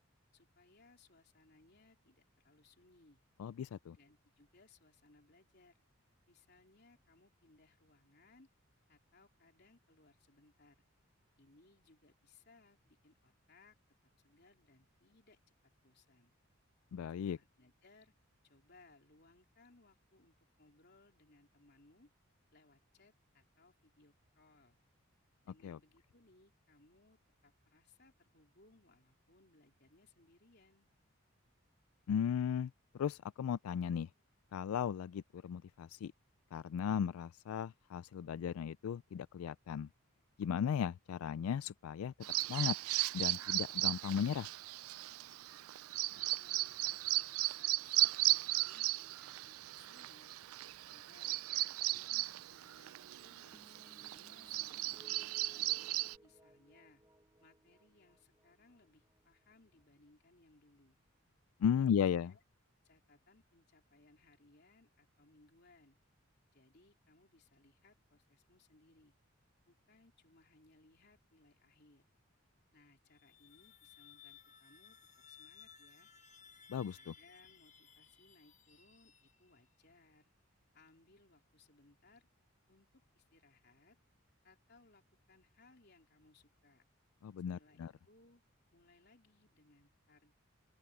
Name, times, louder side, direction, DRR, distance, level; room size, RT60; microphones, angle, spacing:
voice 1, 0.3-3.2 3.9-5.8 6.3-8.5 8.9-10.8 11.4-13.8 14.2-15.4 15.8-16.3 17.1-18.1 18.4-22.1 22.5-24.8 25.4-27.2 27.4-30.9 46.1-50.3 50.9-55.8 56.2-57.0 57.4-61.0 61.6-61.9 62.2-62.4 62.8-66.0 66.5-69.1 69.7-72.0 72.7-75.0 75.3-76.1 76.9-80.3 80.7-82.3 82.7-84.0 84.4-86.9 87.4-88.4 88.7-90.3, left 3 dB, 50° left, 3.7 m, -66 dB
voice 2, 3.4-4.0 16.9-17.4 25.6-25.8 32.1-34.1 34.5-36.1 36.5-39.9 40.4-42.8 43.1-44.5 61.6-62.3 76.7-77.1 87.2-87.9, left 8 dB, 90° left, 0.3 m, -36 dB
Bird vocalization bird call bird song, 42.2-56.2, right 17 dB, 85° right, 0.4 m, -36 dB
sound 1, 53.5-60.1, right 1 dB, 15° right, 1.0 m, -65 dB
sound 2, 73.1-79.7, left 7 dB, 35° left, 1.4 m, -60 dB
open air
head